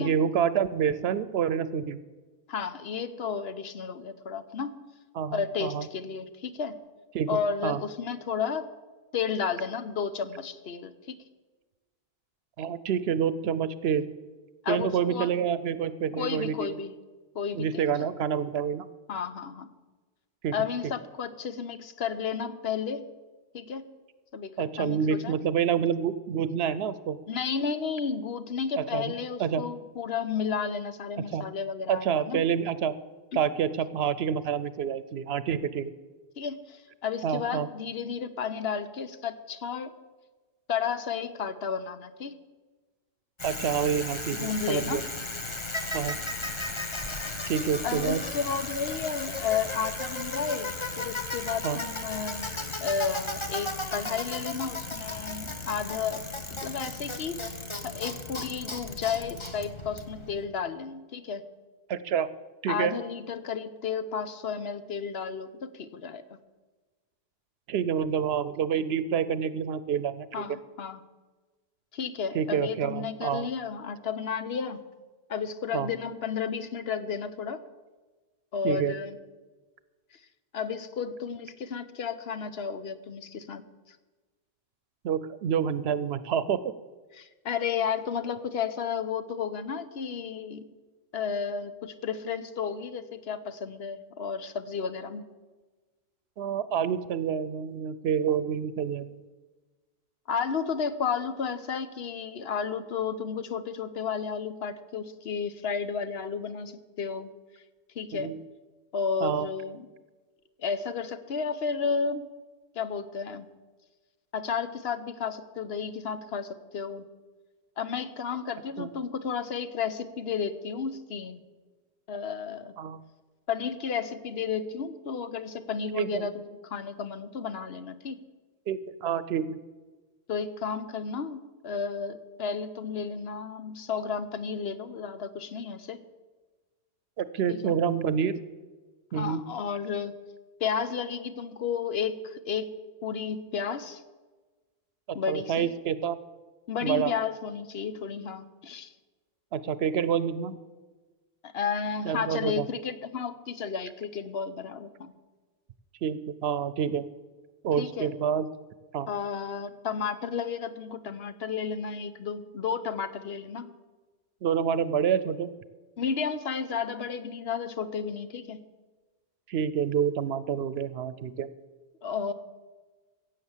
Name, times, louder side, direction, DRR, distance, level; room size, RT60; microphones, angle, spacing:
voice 1, 0.0-2.0 5.2-5.8 7.1-7.8 12.6-14.0 14.7-16.8 17.5-18.8 20.4-20.5 20.8-20.9 24.6-27.2 28.8-29.1 29.4-29.6 31.2-31.4 31.9-32.9 33.3-35.9 37.2-37.7 43.4-45.0 45.9-46.2 47.5-48.2 51.6-51.8 61.9-62.3 62.6-62.9 67.7-70.4 72.3-73.5 75.7-75.9 78.6-78.9 85.0-86.7 96.4-99.2 108.1-108.4 109.2-109.5 118.8-118.9 122.8-123.1 125.9-126.3 128.7-129.6 137.2-138.4 139.1-139.4 145.1-146.2 146.8-147.1 149.5-150.6 152.1-152.6 156.0-157.0 157.6-158.5 158.9-159.1 164.4-165.5 169.5-171.5, right 8 dB, 80° right, 15 dB, 0.8 m, -28 dB
voice 2, 2.5-4.8 5.3-6.7 7.3-8.7 9.1-11.2 14.6-15.3 16.1-16.9 17.3-18.1 19.1-19.7 20.5-23.1 23.5-23.9 24.3-24.5 24.8-25.4 27.3-32.5 33.3-33.4 36.4-39.9 40.7-42.4 44.3-45.0 47.8-50.7 51.0-52.5 52.8-57.6 57.8-61.4 62.7-66.4 70.3-71.0 71.9-74.8 75.3-77.6 78.5-79.2 80.5-83.6 87.1-90.7 91.1-95.3 100.3-107.3 107.9-108.3 108.9-109.8 110.6-112.3 112.7-113.5 114.3-117.0 117.8-121.4 122.1-122.7 123.5-128.2 130.3-136.0 137.5-137.8 139.1-140.1 140.6-142.8 143.0-144.0 145.1-145.7 146.7-148.9 151.5-155.1 157.8-158.1 159.1-163.7 166.0-168.6 172.0-172.3, left 6 dB, 75° left, 11 dB, 1.1 m, -32 dB
Bicycle, 43.4-60.5, left 2 dB, 30° left, 1.2 m, -35 dB
16.0 x 7.7 x 7.2 m, 1.3 s
omnidirectional pair, 1.1 m